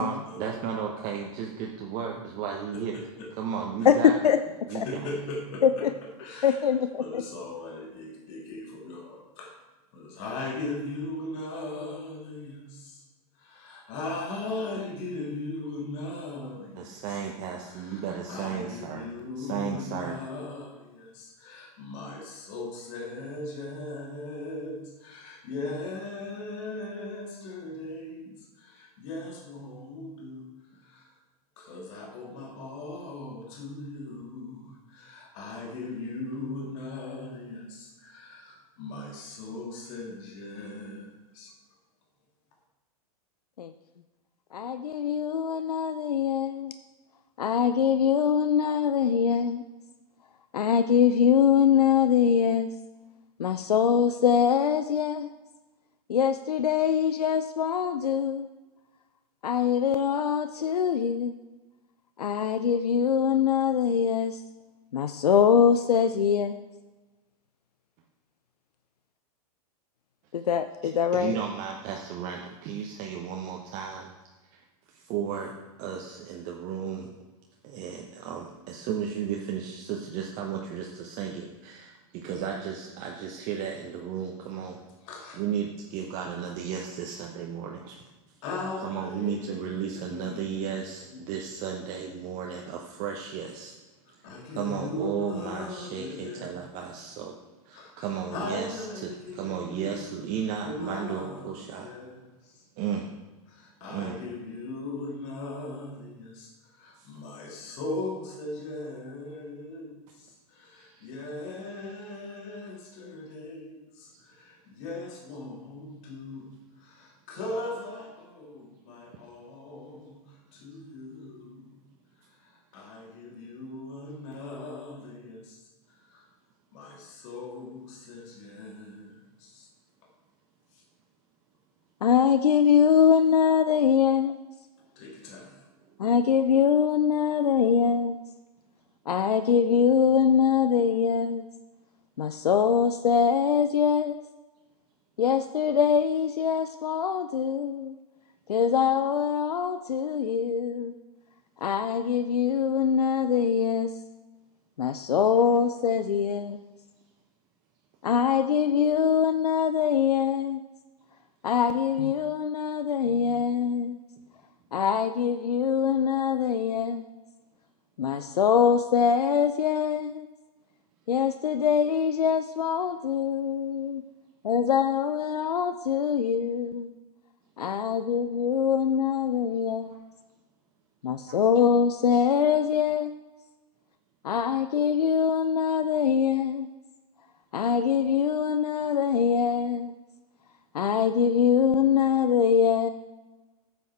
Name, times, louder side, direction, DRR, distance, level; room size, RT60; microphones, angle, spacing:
voice 1, 0.0-3.0 3.4-4.1 4.7-5.0 16.8-19.1 19.4-20.2 71.1-74.2 74.5-74.6 74.9-75.5 75.8-77.1 77.6-84.8 85.3-88.0 88.8-93.7 94.2-94.3 94.6-97.3 97.6-101.9 102.8-103.1 103.9-104.1 107.0-107.1 110.7-111.1 114.1-114.3 119.1-119.2 120.7-120.8 179.8-180.0 181.3-181.4, right 7 dB, 45° right, 1 dB, 1.1 m, -34 dB
voice 2, 2.7-3.3 3.8-3.9 4.8-5.8 6.2-6.7 7.0-9.6 9.9-13.0 13.3-17.2 17.5-31.2 31.6-41.5 84.5-85.4 88.4-90.8 91.1-91.2 92.5-92.6 94.1-96.6 97.7-102.7 103.5-116.5 116.7-121.8 122.2-126.3 126.7-129.7 130.0-130.1 130.7-130.8 135.0-135.7, left 2 dB, 55° left, 0 dB, 2.2 m, -39 dB
voice 3, 3.8-4.4 4.7-4.9 5.6-5.9 6.4-7.2 43.6-43.7 44.5-46.7 47.4-49.6 50.5-52.7 53.4-55.3 56.1-58.5 59.4-61.3 62.2-64.4 64.9-66.6 70.3-71.4 132.0-134.4 136.0-138.2 139.1-141.5 142.2-144.1 145.2-148.0 148.5-150.9 151.6-154.0 154.8-156.6 158.0-160.6 161.4-164.0 164.7-167.0 168.0-170.3 171.1-174.0 174.4-176.9 177.6-180.0 181.0-183.1 184.2-186.7 187.5-189.9 190.7-192.9, left 7 dB, 85° left, 10 dB, 0.5 m, -23 dB
9.4 x 8.2 x 4.5 m, 1.2 s
hypercardioid pair, 110°, 19 cm